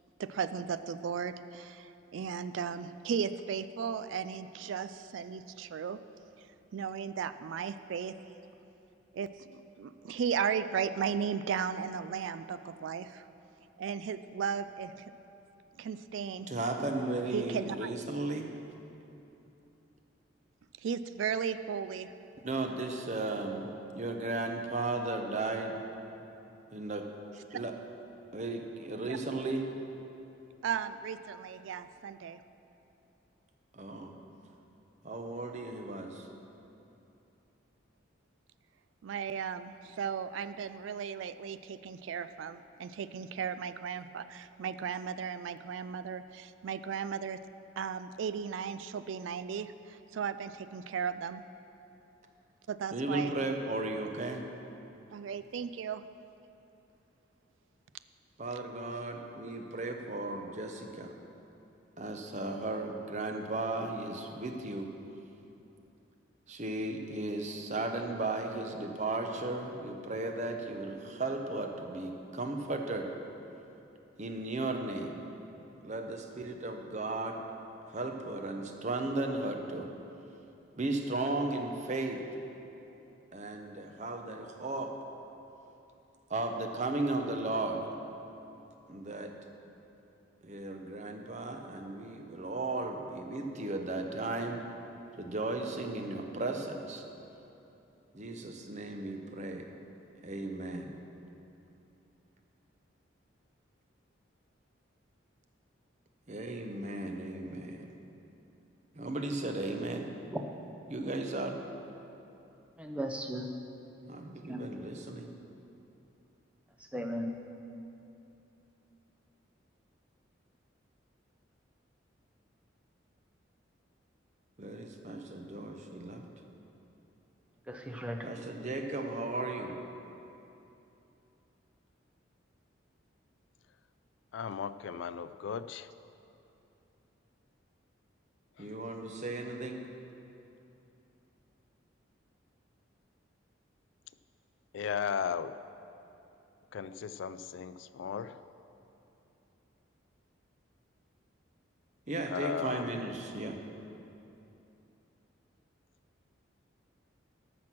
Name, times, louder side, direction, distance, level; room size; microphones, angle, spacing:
voice 1, 0.2-6.0 6.7-8.1 9.1-13.3 13.8-15.1 15.8-16.5 17.3-17.9 20.8-22.1 29.1-29.2 30.6-32.4 39.0-47.4 47.8-51.4 52.7-53.3 55.1-56.0, right 7 dB, 75° right, 0.3 m, -36 dB
voice 2, 16.5-18.5 22.4-25.7 26.7-27.1 27.5-27.7 28.3-29.6 33.7-34.1 35.0-36.3 52.9-54.4 58.4-61.1 62.0-64.9 66.5-73.1 74.2-75.1 75.8-77.4 77.9-79.9 80.8-82.2 83.3-84.9 86.3-87.8 88.9-89.3 90.4-94.6 95.2-97.0 98.1-99.6 100.2-100.9 106.3-107.9 109.0-110.1 110.9-111.6 114.1-115.3 124.6-126.2 128.2-129.7 138.6-139.8 152.1-153.6, right 2 dB, 35° right, 0.8 m, -35 dB
voice 3, 112.8-113.5 114.4-114.6 116.8-117.3 127.7-128.3, equal, 5° right, 0.6 m, -36 dB
voice 4, 134.3-135.9 138.6-138.7 144.7-145.6 146.7-148.4 152.3-152.9, left 7 dB, 70° left, 0.3 m, -36 dB
13.5 x 6.0 x 6.1 m
head